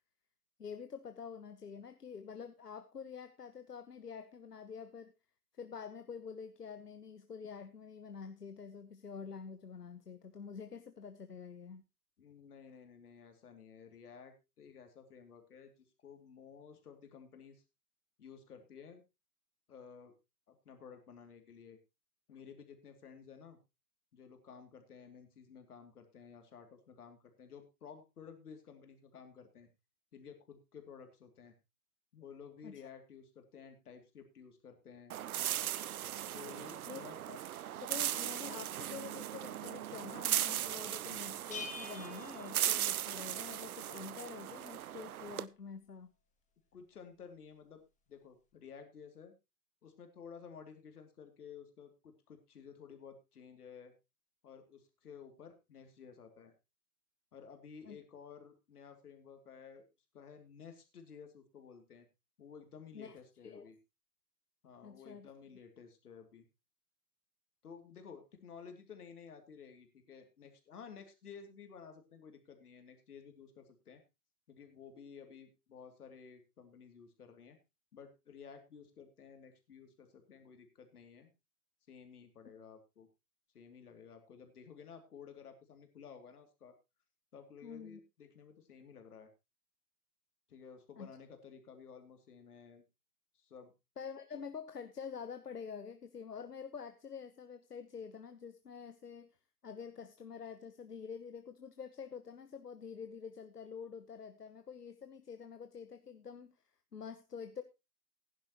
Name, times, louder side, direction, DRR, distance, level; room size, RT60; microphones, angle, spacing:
voice 1, 0.6-5.1 5.5-11.8 32.6-32.7 36.9-37.0 37.3-37.4 37.8-46.1 57.8-58.0 62.9-63.1 63.4-63.7 64.8-65.3 87.6-88.0 91.0-91.1 94.0-99.3 99.6-106.5 106.9-107.6, left 6 dB, 90° left, 9 dB, 1.0 m, -47 dB
voice 2, 12.2-17.6 18.2-19.0 19.7-20.1 20.5-21.8 22.3-23.6 24.1-29.7 30.1-31.5 32.1-35.2 36.3-37.2 46.7-47.8 48.1-49.3 49.8-53.9 54.4-56.5 57.3-59.9 60.1-62.1 62.4-63.8 64.6-66.4 67.6-74.0 74.5-77.6 77.9-81.3 81.9-83.1 83.5-86.7 87.3-89.3 90.5-92.8 93.3-93.7, left 6 dB, 70° left, 6 dB, 2.8 m, -54 dB
sound 1, 35.1-45.4, right 11 dB, 65° right, 0.8 m, -38 dB
Bell, 41.5-43.3, left 4 dB, 15° left, 1.9 m, -47 dB
16.0 x 10.5 x 3.0 m, 0.25 s
figure-of-eight pair, 105°, 46 cm